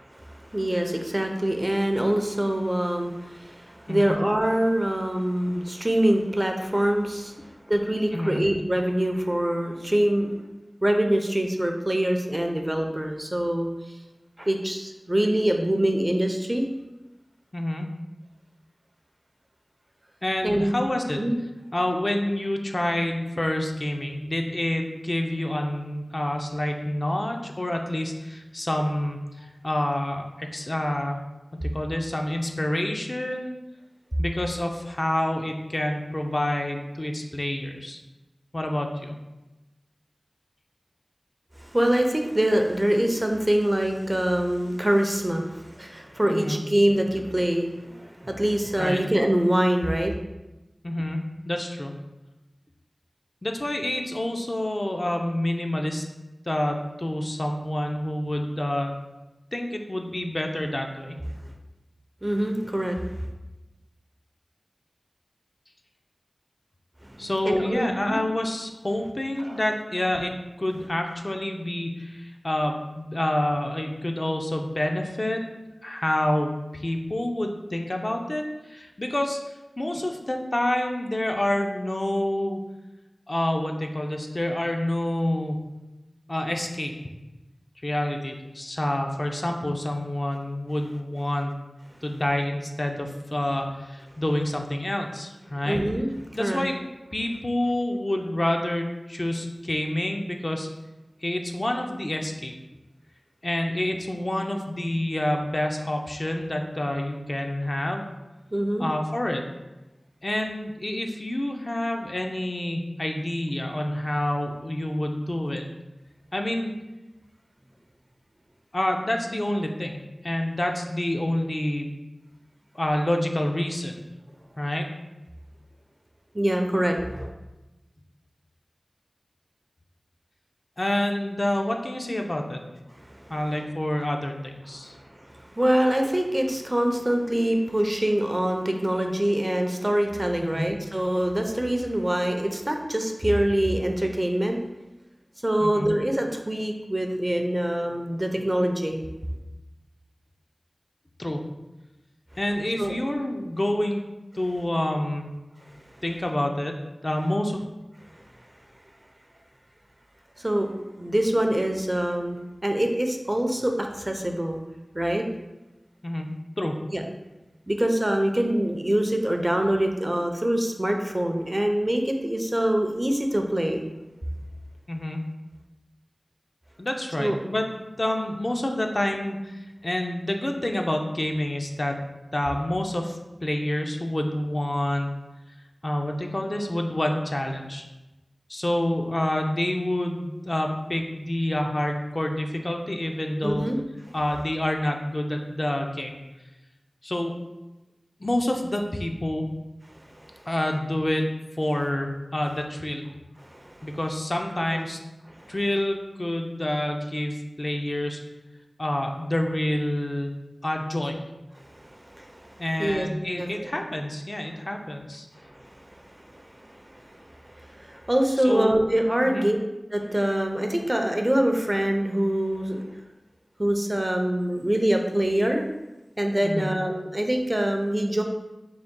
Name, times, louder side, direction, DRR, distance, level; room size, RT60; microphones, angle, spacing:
voice 1, 0.0-10.3 10.8-13.7 14.4-16.6 20.4-20.7 21.1-21.4 41.6-50.1 61.4-61.5 62.2-63.3 67.0-68.2 69.4-69.6 95.6-96.1 96.4-96.6 108.5-108.9 126.3-127.3 133.0-133.3 134.7-144.6 145.4-149.0 152.8-152.9 155.7-155.8 160.4-164.6 164.9-165.2 166.9-167.0 167.7-173.9 177.2-177.4 193.4-193.8 200.1-200.4 203.4-203.9 205.3-205.5 211.6-213.1 213.4-213.7 215.4-219.6 219.9-222.8 223.6-225.6 226.2-228.2, right 1 dB, 25° right, 3 dB, 0.4 m, -25 dB
voice 2, 8.1-8.4 17.5-17.9 20.2-21.2 21.7-31.2 31.6-33.6 34.2-38.0 38.5-39.2 46.2-46.6 48.8-49.0 50.8-51.2 51.5-51.9 53.4-56.0 56.5-58.9 59.5-61.2 67.2-70.3 70.6-75.4 75.8-79.4 79.8-82.6 83.3-85.7 86.3-86.9 87.8-91.5 92.0-95.8 96.3-96.8 97.1-100.7 101.2-102.5 103.4-108.0 108.8-109.4 110.2-115.6 116.3-116.7 118.7-121.9 122.7-123.9 124.6-124.9 130.8-132.6 133.3-134.9 140.4-140.7 145.6-145.9 151.2-151.4 152.4-154.0 154.3-155.3 156.0-156.8 157.0-157.6 166.0-166.3 166.6-166.7 174.9-175.2 176.8-177.6 178.0-182.0 182.3-185.1 185.8-187.9 188.5-193.6 194.1-196.2 197.0-197.3 198.2-199.5 200.5-201.2 201.6-203.0 203.8-205.0 205.5-208.2 208.8-210.3 210.6-211.2 212.6-215.3 218.4-218.8 219.2-219.5 226.4-226.8, left 1 dB, 45° left, 3 dB, 0.4 m, -28 dB
3.7 x 2.3 x 3.6 m, 1.0 s
wide cardioid pair, 50°, 0 cm